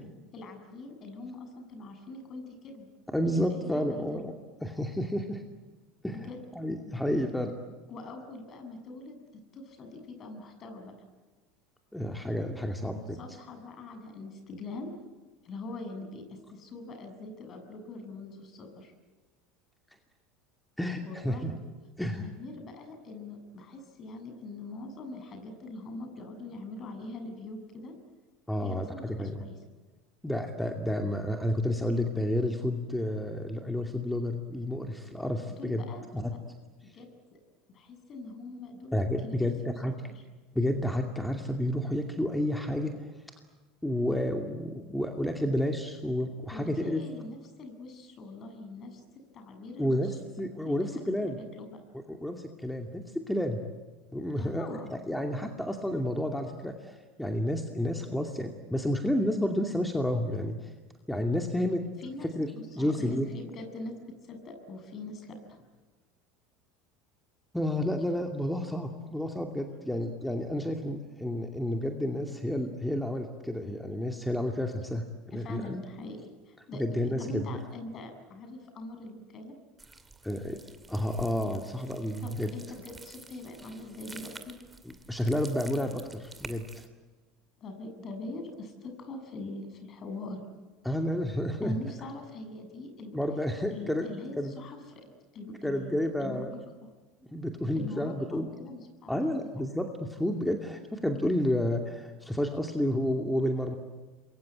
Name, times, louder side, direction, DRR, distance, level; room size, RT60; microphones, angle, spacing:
voice 1, 0.3-2.9 3.5-4.2 6.1-6.4 7.9-10.9 12.9-14.9 15.4-18.9 21.0-21.6 22.1-27.9 28.6-29.6 35.6-36.2 36.8-37.1 37.7-39.0 39.2-39.7 40.1-40.2 46.5-49.0 49.3-50.2 50.6-51.8 54.4-54.9 62.0-63.9 64.2-65.4 75.3-79.5 82.2-84.5 87.6-90.4 91.6-93.2 93.7-96.4 96.8-96.9 97.8-99.6, left 2 dB, 40° left, 6 dB, 7.3 m, -43 dB
voice 2, 3.1-4.3 4.6-5.4 6.0-6.2 6.5-7.5 11.9-13.2 20.8-21.5 22.0-22.2 28.5-29.4 30.2-35.8 36.1-36.3 38.9-39.9 40.5-42.9 43.8-47.0 49.8-51.4 51.9-53.6 54.1-60.7 61.1-61.8 62.2-63.3 67.5-75.8 76.7-77.5 80.2-80.6 80.9-82.5 85.1-86.8 90.8-91.8 93.1-94.0 94.4-94.6 95.6-96.5 97.3-98.5 99.1-103.8, left 1 dB, 5° left, 4 dB, 2.5 m, -30 dB
sound 1, 79.8-86.9, right 3 dB, 15° right, 2.4 m, -49 dB
27.0 x 22.5 x 9.1 m, 1.3 s
hypercardioid pair, 95°, 0 cm